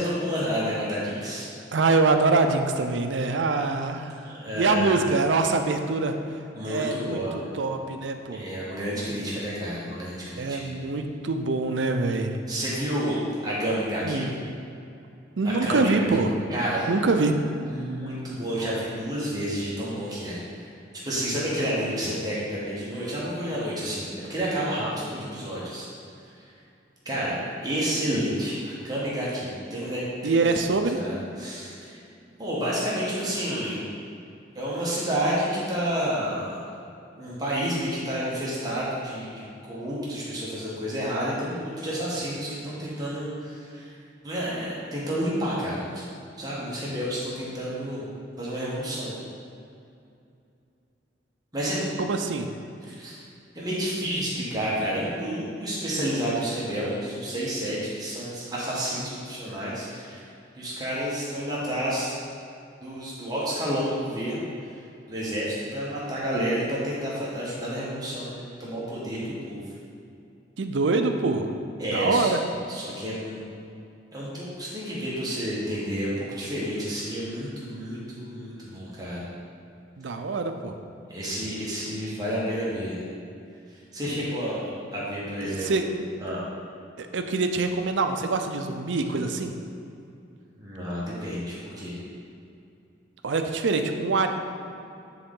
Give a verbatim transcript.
Todo mundo nada da Jinx. Ah, eu adoro a Jinx também, né? Ah, é. E a música, a nossa abertura muito é boa. Muito top, né, pô? É, um grande crítica, né, cara? Um grande crítica. É muito bom, né, velho? Você viu a Gami aqui? Nunca a vi, pô. Cara, nunca vi. Muito boa, já vi duas vezes de tão bom que é. Tipo assim, sabe aquele anime que você pega também de noite? Já não foi à noite assim, porque ele acaba rápido nos episódios. Cara, excelente. Gami aqui. E é sobre? Bom, basicamente, assim, é uma cidade que está... um país que está infestado de corruptos, de pessoas fazendo coisa errada, e tem um grupo de assassinos que estão tentando... não é? Tentando limpar, cara. Sabe? Os rebeldes estão tentando fazer uma revolução. Mas é... Como assim? É meio difícil explicar, cara. O especializado dos rebeldes, os seis sete, que são assassinos profissionais, e os caras estão indo atrás dos, do alto escalão do governo, do exército, para matar a galera e para tentar ajudar na revolução, tomar o poder do povo. Que doido, pô! É, da hora! Só que é, é um pouco, você tem que ver pra você entender, é um pouco diferente, assim, é muito, muito, muito bom, cara. Da hora, pô! Esse, esse vale a pena ver. Você chegou a ver, por exemplo? Você... Ah. Eu queria te recomendar um. Você gosta de zumbi, coisa assim? Não, depende. Porque... Olha que diferente. Um,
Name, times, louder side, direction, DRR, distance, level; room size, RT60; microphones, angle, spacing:
voice 1, 0.0-1.5 4.3-5.0 6.5-7.5 8.4-10.7 12.5-14.3 15.4-16.1 16.5-16.9 17.6-20.7 20.9-25.9 27.0-27.4 27.6-32.0 32.4-33.8 34.5-36.7 37.2-43.9 44.2-46.1 46.4-49.1 51.5-51.9 52.9-53.2 53.5-60.2 60.5-62.1 62.8-64.4 65.1-68.3 68.6-69.6 71.8-72.3 72.7-73.4 74.1-79.3 81.1-83.0 83.9-85.9 86.2-86.4 90.6-92.0, equal, 20° right, -7 dB, 1.3 m, -30 dB
voice 2, 1.7-4.2 4.5-6.2 6.6-8.4 10.4-12.3 14.0-14.3 15.4-16.3 16.9-17.4 30.2-31.0 52.0-52.5 70.6-71.5 71.9-72.4 80.0-80.7 85.4-85.8 87.0-89.5 93.2-94.3, right 3 dB, 75° right, 6 dB, 0.5 m, -24 dB
9.2 x 3.8 x 3.8 m, 2.6 s
head